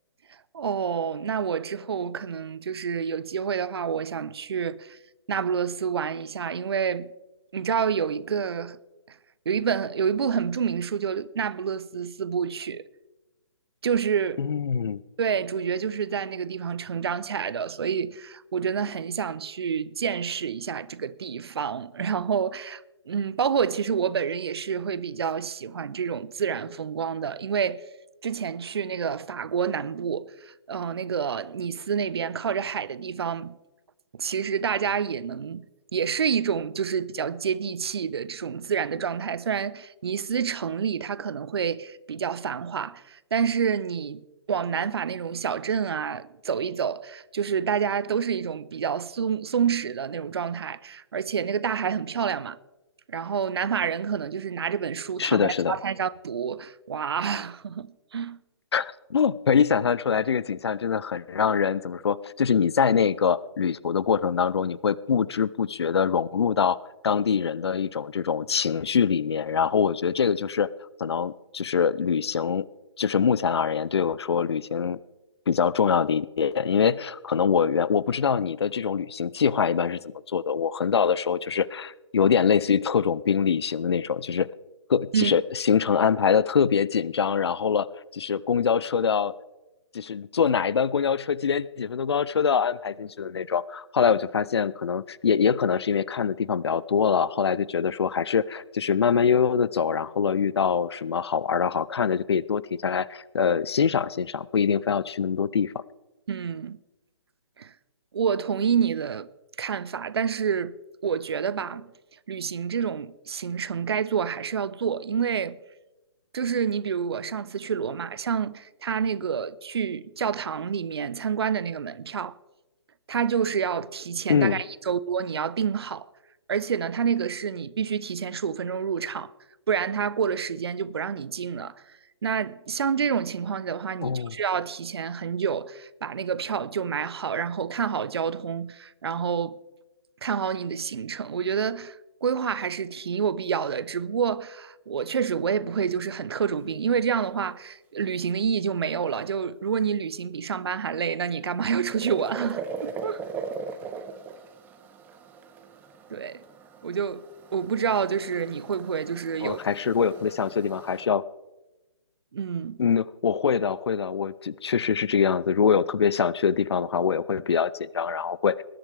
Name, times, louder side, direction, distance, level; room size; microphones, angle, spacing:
voice 1, 0.5-5.0 5.3-7.1 7.5-8.8 9.5-12.8 13.8-14.4 15.2-27.8 28.2-33.6 34.1-35.7 35.9-52.6 53.1-58.4 85.1-85.4 106.3-106.8 107.6-107.7 108.1-109.3 109.6-111.9 112.3-115.6 116.3-122.4 123.1-126.1 126.5-129.3 129.7-131.8 132.2-139.6 140.2-153.2 156.1-156.4 156.8-157.2 157.5-159.6 162.3-162.8, right 7 dB, 60° right, 0.6 m, -28 dB
voice 2, 14.4-15.0 55.2-55.8 58.7-66.8 67.0-70.7 71.0-72.7 73.0-75.0 75.5-84.5 84.9-87.9 88.1-89.3 89.9-105.7 124.3-124.6 134.0-134.3 159.4-161.2 162.8-168.6, left 6 dB, 65° left, 0.5 m, -24 dB
sound 1, 151.3-161.1, right 5 dB, 10° right, 0.7 m, -39 dB
20.0 x 11.0 x 3.4 m
figure-of-eight pair, 140°, 15 cm